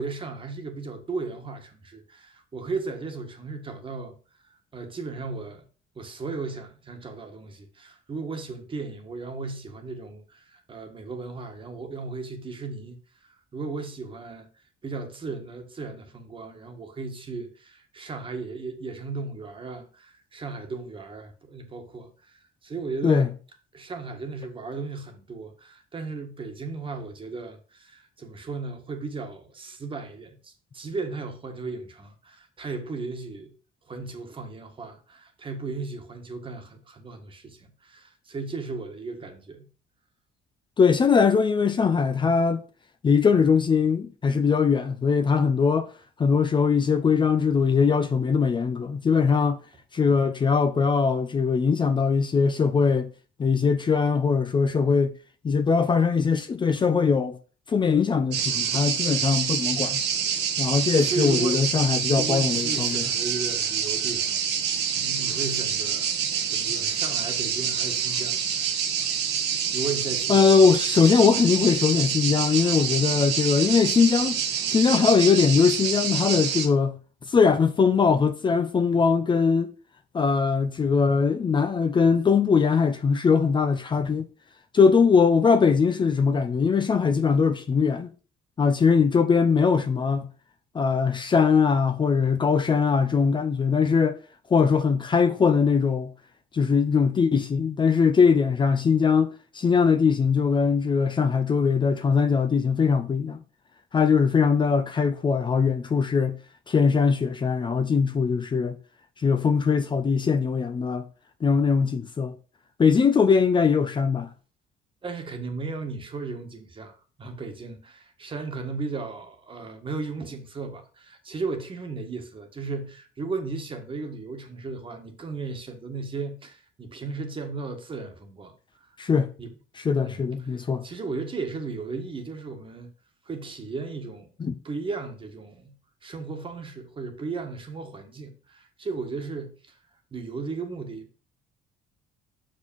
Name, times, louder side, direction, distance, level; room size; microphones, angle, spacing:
voice 1, 0.0-4.2 4.4-5.7 5.9-14.5 14.8-23.3 23.7-33.5 33.8-39.7 61.0-61.6 62.1-64.4 64.9-66.1 66.4-68.8 69.7-70.5 115.0-129.0 129.4-129.5 130.1-132.9 133.2-134.3 134.6-135.7 136.0-139.8 140.1-141.2, right 4 dB, 30° right, 1.6 m, -35 dB
voice 2, 40.8-42.6 43.0-45.9 46.2-49.6 49.9-53.1 53.4-55.1 55.4-57.4 57.7-60.0 60.6-63.1 70.3-74.4 74.7-77.0 77.3-79.7 80.1-84.3 84.7-88.1 88.6-90.2 90.7-94.2 94.5-96.1 96.5-103.4 103.9-106.4 106.7-108.8 109.2-111.1 111.4-112.3 112.8-114.3 129.0-129.3 129.8-130.8 134.4-134.5, left 5 dB, 30° left, 0.6 m, -21 dB
sound 1, 58.3-76.7, right 8 dB, 85° right, 1.4 m, -27 dB
6.2 x 5.2 x 5.4 m
cardioid pair, 110°, 17 cm